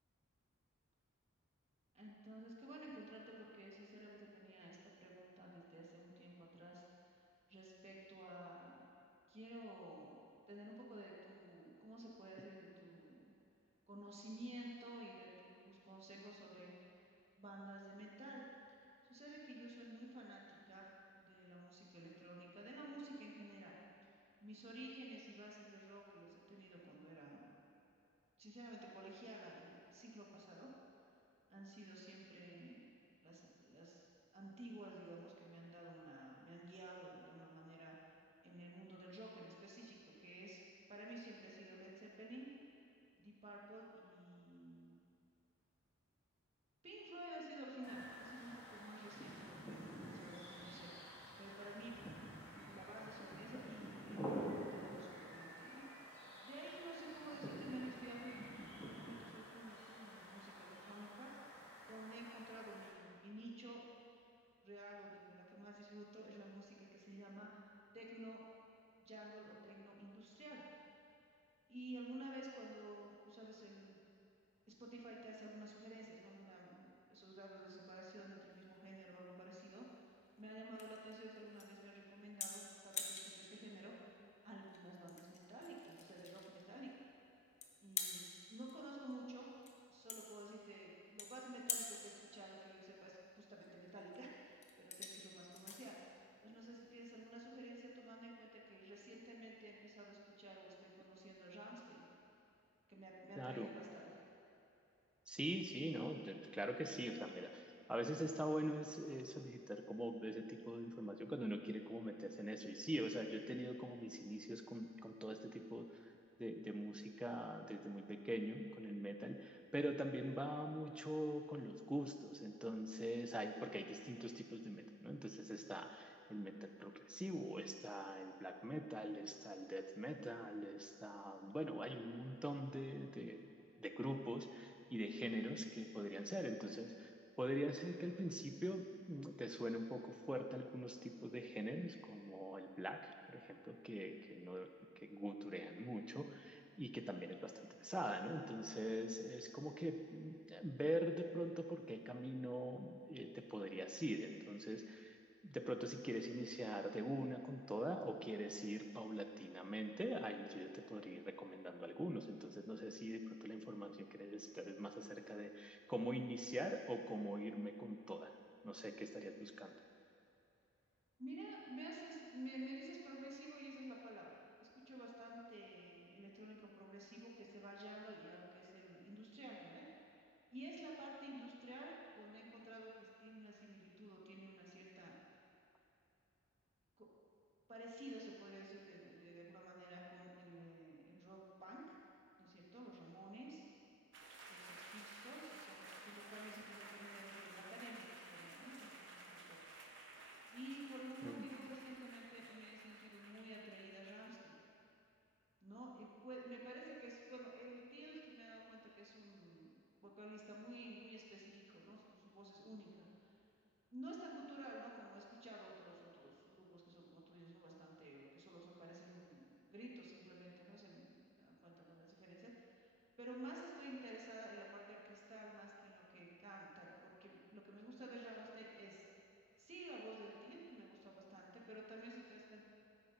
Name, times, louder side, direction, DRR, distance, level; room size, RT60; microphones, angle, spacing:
voice 1, 1.9-6.9 7.5-8.9 9.3-13.3 13.9-16.9 17.4-18.4 19.1-24.1 24.4-27.5 28.4-30.7 31.5-32.9 33.2-34.1 34.3-38.0 38.4-40.6 40.9-42.5 43.2-45.0 46.8-52.1 52.6-56.0 56.4-58.5 58.8-63.8 64.6-67.7 67.9-68.4 69.0-70.6 71.7-74.0 74.8-84.1 84.4-86.9 87.8-88.2 88.5-89.5 89.9-96.0 96.4-102.1 102.9-104.2 171.2-179.9 180.5-185.1 187.0-187.1 187.7-192.0 192.4-193.6 194.5-199.7 200.5-204.6 205.6-209.7 210.0-213.4 213.9-222.9 223.2-229.0 229.6-232.6, right 1 dB, 35° right, -3 dB, 1.5 m, -54 dB
sound 1, 47.8-62.9, equal, 15° left, 2.1 m, -51 dB
latch secure, 78.5-97.3, left 5 dB, 35° left, 0.9 m, -51 dB
voice 2, 103.4-103.7 105.3-116.1 116.4-133.5 133.8-137.1 137.4-144.7 145.0-147.5 147.8-155.2 155.4-168.3 168.6-169.8 201.2-201.5, equal, 5° right, 4 dB, 0.5 m, -44 dB
sound 2, 194.1-204.4, right 2 dB, 65° right, 1.0 m, -56 dB
13.0 x 9.7 x 2.7 m, 2.7 s
head